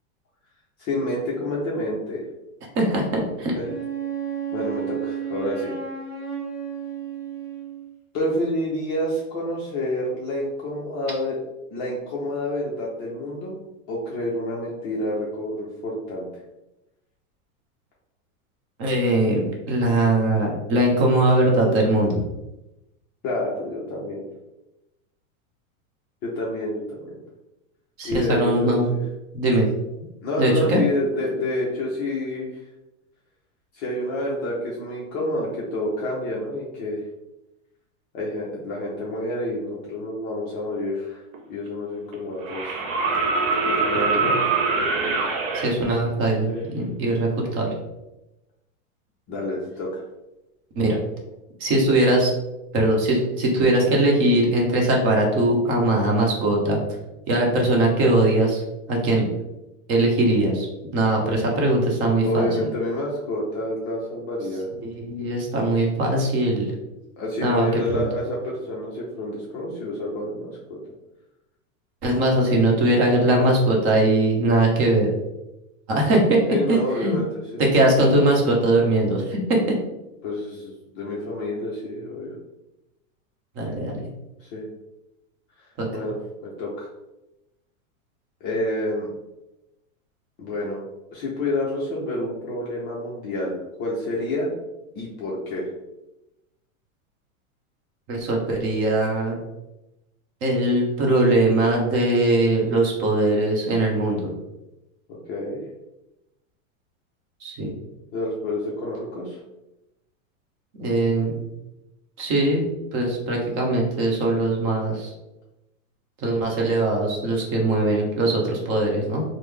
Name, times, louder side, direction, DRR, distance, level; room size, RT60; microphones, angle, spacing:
voice 1, 0.8-2.2 3.6-3.7 4.5-5.7 8.1-11.4 11.7-13.6 13.9-16.3 23.2-24.2 26.2-27.1 28.0-28.7 30.2-32.6 33.7-37.0 38.1-42.7 43.6-44.4 46.5-46.7 49.3-50.0 62.2-64.7 67.2-70.8 76.5-77.6 80.2-82.4 84.4-84.7 85.9-86.2 86.4-86.9 88.4-89.1 90.4-90.8 91.1-94.5 95.0-95.7 105.3-105.6 108.1-109.4, left 1 dB, 25° left, -4 dB, 0.4 m, -28 dB
voice 2, 2.7-3.6 18.8-22.2 28.0-28.9 29.3-29.7 30.4-30.8 44.2-44.3 45.5-47.7 50.7-51.0 51.6-52.3 52.7-56.8 57.3-58.6 58.9-59.3 59.9-60.7 60.9-62.7 64.7-66.7 67.4-67.7 67.9-68.1 72.0-75.1 75.9-76.4 76.7-77.2 77.6-79.8 83.6-84.1 85.8-86.0 98.1-99.4 100.4-104.3 107.4-107.7 110.8-111.4 112.2-112.7 112.9-115.1 116.2-119.2, right 1 dB, 35° right, 0 dB, 0.8 m, -21 dB
Wind instrument woodwind instrument, 3.6-8.0, right 8 dB, 5° right, 1.4 m, -32 dB
sound 1, 41.3-41.4 42.4-45.7 47.4-47.5, right 4 dB, 65° right, 0.9 m, -23 dB
3.1 x 2.0 x 3.5 m, 0.95 s
supercardioid pair, 140°, 41 cm